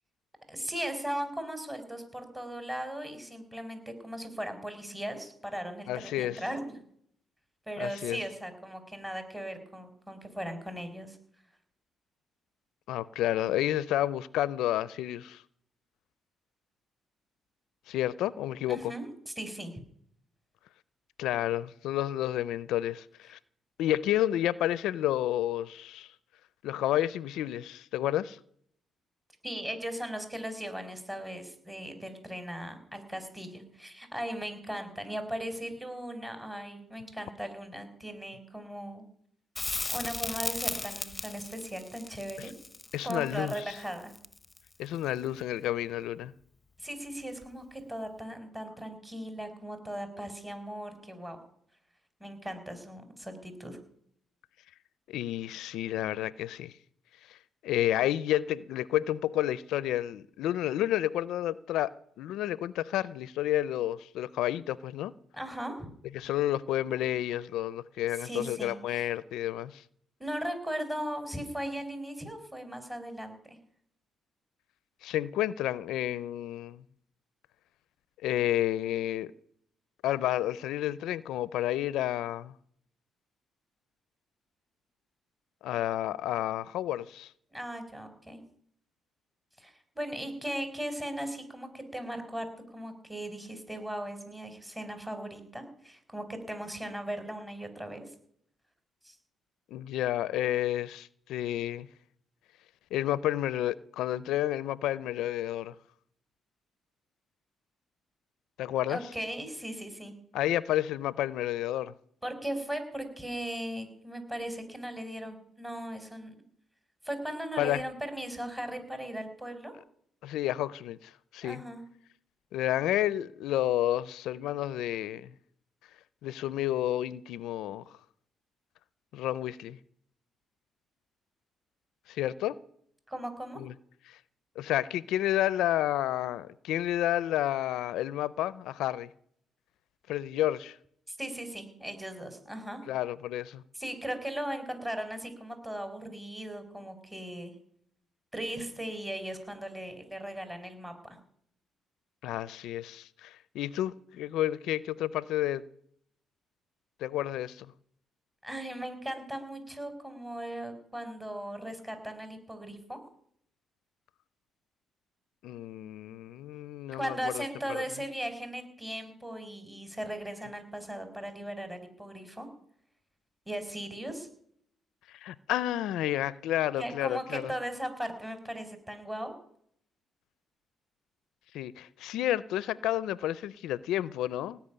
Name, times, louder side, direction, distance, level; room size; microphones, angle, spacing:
voice 1, 0.5-6.8 7.7-11.2 18.6-19.8 29.4-39.0 39.9-42.5 43.0-44.1 46.8-51.4 52.2-53.8 65.3-65.9 68.2-69.1 70.2-73.6 87.5-88.4 89.6-98.0 99.0-99.2 108.9-110.1 112.2-116.4 117.0-119.7 121.4-121.8 133.1-133.6 141.1-142.8 143.7-147.5 148.3-151.2 158.4-163.0 166.9-172.5 173.5-174.3 176.8-179.3, right 1 dB, 10° right, 4.2 m, -38 dB
voice 2, 5.9-6.4 7.8-8.2 12.9-15.4 17.9-18.8 21.2-23.4 23.8-26.1 26.6-28.4 42.4-42.5 42.9-43.8 44.8-46.3 55.1-56.7 57.3-57.4 57.6-61.9 62.2-65.1 66.1-69.8 75.0-76.8 78.2-79.3 80.0-82.5 85.6-87.3 99.7-101.9 102.9-105.8 108.6-109.0 110.3-111.9 117.6-117.8 120.2-121.6 122.5-125.3 126.2-127.8 129.1-129.8 132.1-132.6 133.6-133.7 134.1-134.2 134.6-139.1 140.1-140.8 142.9-143.6 152.2-155.6 157.0-157.7 165.4-167.4 167.7-167.8 175.1-177.5 181.5-184.6, left 13 dB, 85° left, 0.4 m, -30 dB
Crackle, 39.5-44.7 47.4-47.5, left 3 dB, 20° left, 0.9 m, -36 dB
17.5 x 5.9 x 9.9 m
cardioid pair, 90°, 0 cm